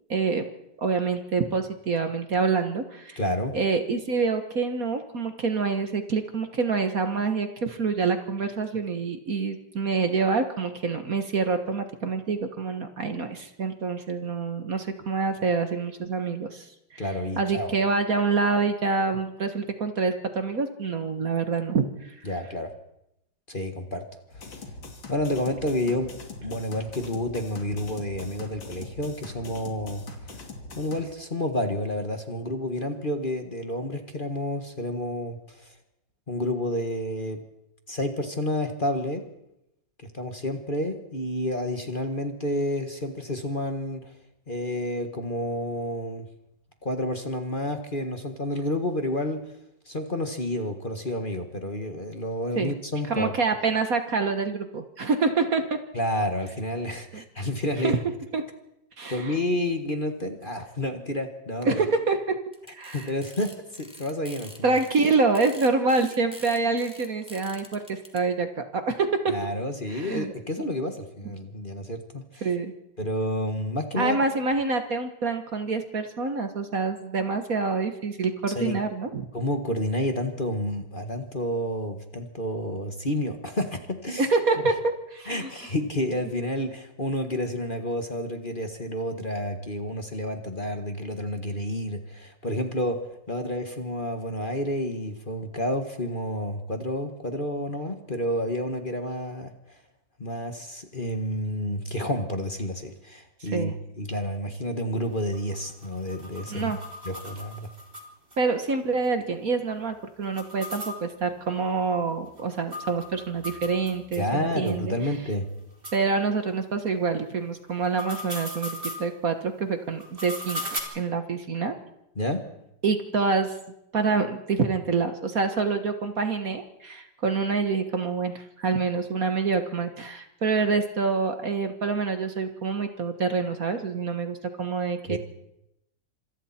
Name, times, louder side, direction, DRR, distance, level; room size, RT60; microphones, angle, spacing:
voice 1, 0.1-0.5 0.8-3.2 3.5-16.7 16.9-17.1 17.4-22.2 52.6-52.7 53.1-55.8 57.1-57.2 57.8-58.0 58.3-58.5 59.0-59.4 61.6-62.4 62.7-63.1 64.6-69.4 69.9-70.3 71.2-71.3 72.4-72.7 74.0-79.3 84.2-85.7 103.4-103.8 106.5-106.8 108.4-114.9 115.9-120.6 120.9-121.8 122.8-123.5 123.9-135.2, right 4 dB, 50° right, 7 dB, 1.7 m, -26 dB
voice 2, 3.2-3.6 17.0-17.7 22.3-22.7 23.5-24.1 24.3-24.4 25.1-26.1 26.4-30.0 30.8-35.7 36.3-37.4 37.9-39.2 40.1-44.1 44.5-46.3 46.8-49.4 49.9-53.3 55.9-58.0 59.1-61.8 62.9-64.8 69.3-72.5 73.0-74.2 78.6-78.8 79.3-84.3 85.3-93.0 93.3-99.5 100.2-106.7 107.1-107.7 114.2-115.5 122.2-122.4 135.1-135.2, left 1 dB, 25° left, 5 dB, 1.8 m, -30 dB
sound 1, 24.3-31.0, left 3 dB, 80° left, 3.5 m, -42 dB
sound 2, 62.5-68.2, equal, 5° right, 2.5 m, -46 dB
sound 3, 105.1-108.4 108.7-108.8 109.0-109.1 110.2-114.3 114.7-114.8 115.3-115.4 115.8-116.0 117.7-119.1 120.0-120.8, left 1 dB, 25° right, 3.6 m, -38 dB
26.5 x 26.5 x 4.4 m, 0.84 s
omnidirectional pair, 2.1 m